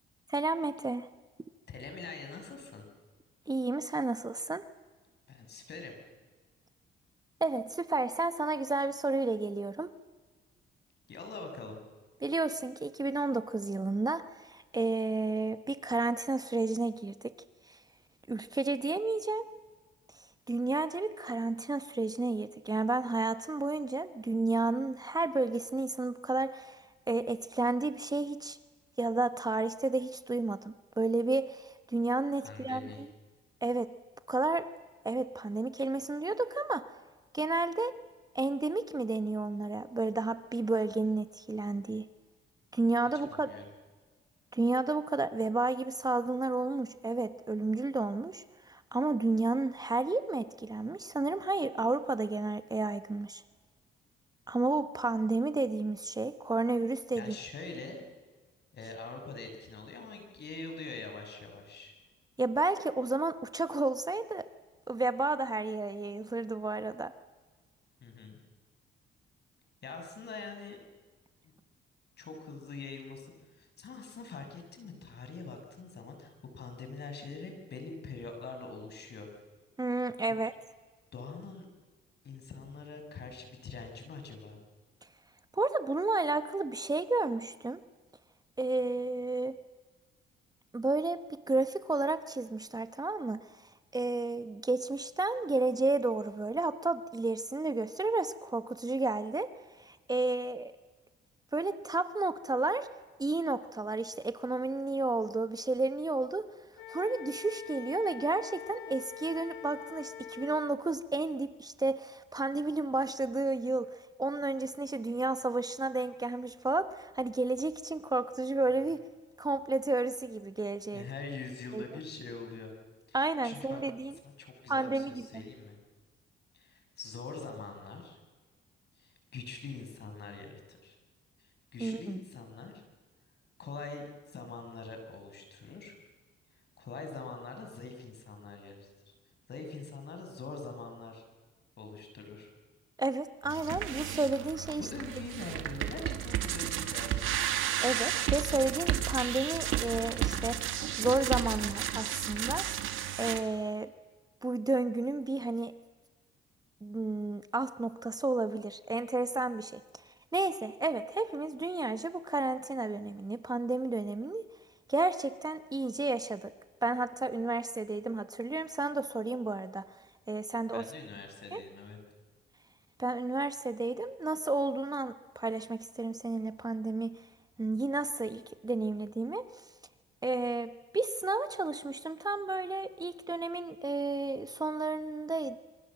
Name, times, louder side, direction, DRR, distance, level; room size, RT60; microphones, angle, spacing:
voice 1, 0.3-1.1 3.5-4.7 7.4-9.9 12.2-17.3 17.7-17.8 18.3-19.5 20.1-28.6 29.0-33.1 33.6-33.9 34.3-34.7 35.0-36.9 37.3-38.0 38.3-42.1 42.7-43.5 44.5-53.4 54.5-57.4 62.4-64.5 64.9-67.1 79.8-80.5 85.5-87.8 88.6-89.6 90.7-100.7 101.5-102.9 103.2-106.5 106.9-119.0 119.4-121.1 121.7-121.8 123.1-124.1 124.7-125.4 131.8-132.2 143.0-144.9 147.8-152.7 153.2-153.9 154.4-155.7 156.8-164.4 164.9-166.5 166.8-170.8 171.5-171.6 173.0-177.3 177.6-179.7 180.2-185.6, right 3 dB, 20° right, 12 dB, 1.1 m, -32 dB
voice 2, 1.7-2.8 5.3-5.9 11.1-11.8 32.3-33.0 43.3-43.7 57.1-58.0 58.7-61.9 68.0-68.4 69.8-70.8 71.4-71.5 72.2-79.3 81.1-81.7 82.2-84.6 120.9-122.7 123.1-123.8 124.2-125.8 126.5-128.2 129.0-130.9 131.4-132.8 133.6-136.0 136.8-138.9 139.5-141.2 141.8-142.5 144.8-147.3 170.7-172.0, left 4 dB, 55° left, 5 dB, 6.7 m, -44 dB
Wind instrument woodwind instrument, 106.7-110.6, left 8 dB, 90° left, 2.8 m, -45 dB
sound 1, 143.4-153.4, right 11 dB, 85° right, 2.0 m, -33 dB
27.0 x 25.5 x 7.7 m, 1.4 s
cardioid pair, 90°, 20 cm